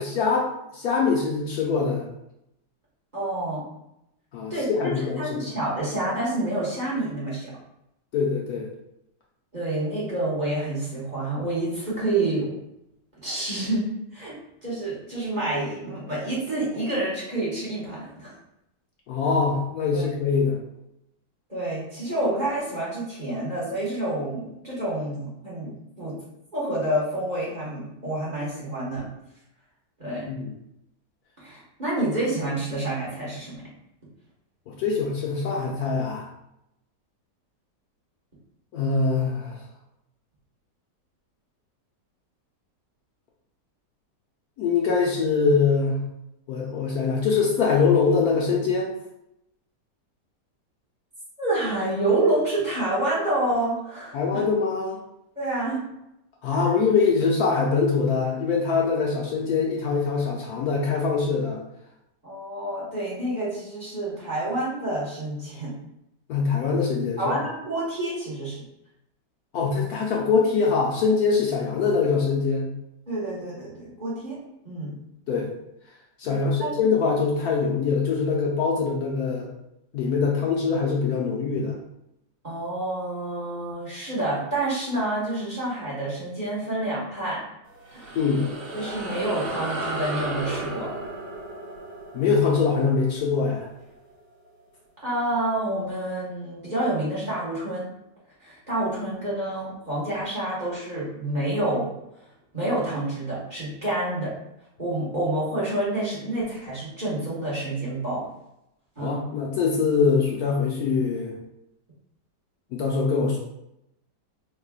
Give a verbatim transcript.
虾虾米是吃过的。哦，啊，对，它是它是小的虾，但是没有虾米那么小。对对对。对，那个我也很喜欢，我一次可以吃，就是就是买买一次一个人吃可以吃一盘。哦，那也是可以的。对，其实我不太喜欢吃甜的，所以这种这种很复复合的风味还我还蛮喜欢的。对，嗯，那你最喜欢吃的上海菜是什么呀？我最喜欢吃的上海菜啊，呃，应该是我我想想，就是四海游龙的那个生煎。四海游龙是台湾的哦。台湾的吗？对啊，啊，我以为也是上海本土的，因为它那个小生煎一条一条小长的开放式的。哦，对，那个其实是台湾的生煎，那台湾的生煎是吧？台湾的锅贴其实是。哦，它它叫锅贴哈，生煎是小羊的那个叫生煎。对对对对对，锅贴。嗯，对，小羊生煎的话就是太油腻了，就是那个包子的那个里面的汤汁还是比较浓郁的。哦，是的，但是呢，就是上海的生煎分两派，嗯，就是没有汤汁的，你有没有吃过？没有汤汁的好像没吃过哎。啊，我们比较有名的是大湖春，大湖春跟黄家沙都是没有没有汤汁的，是干的。我我们会说那是那才是正宗的生煎包。嗯，好，那这次暑假回去，你到时候跟我说。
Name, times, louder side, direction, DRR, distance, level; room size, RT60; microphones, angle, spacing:
voice 1, 0.0-2.1 4.3-5.5 8.1-8.7 19.1-20.6 30.3-30.5 34.7-36.3 38.7-39.6 44.6-46.0 46.5-48.9 54.1-55.0 56.4-61.6 66.3-67.4 69.5-72.7 75.3-75.5 76.2-79.5 79.9-81.8 88.1-88.5 92.1-93.7 109.0-111.3 112.7-113.4, left 5 dB, 65° left, -3 dB, 1.2 m, -23 dB
voice 2, 3.1-3.7 4.5-7.5 9.5-12.5 13.2-13.8 14.1-14.3 14.6-18.3 19.9-20.0 21.5-25.7 26.0-26.2 26.5-29.1 30.0-30.3 31.4-33.6 51.4-54.4 55.3-55.9 62.2-65.7 67.2-68.6 73.1-74.9 76.2-76.8 82.4-87.4 88.0-88.2 88.7-90.9 95.0-97.9 98.4-101.9 102.5-104.3 104.8-108.3 109.0-109.2, right 1 dB, 25° right, -8 dB, 1.5 m, -28 dB
sound 1, 87.7-94.5, right 1 dB, 85° right, 1.6 m, -34 dB
5.2 x 3.6 x 2.4 m, 0.82 s
omnidirectional pair, 1.9 m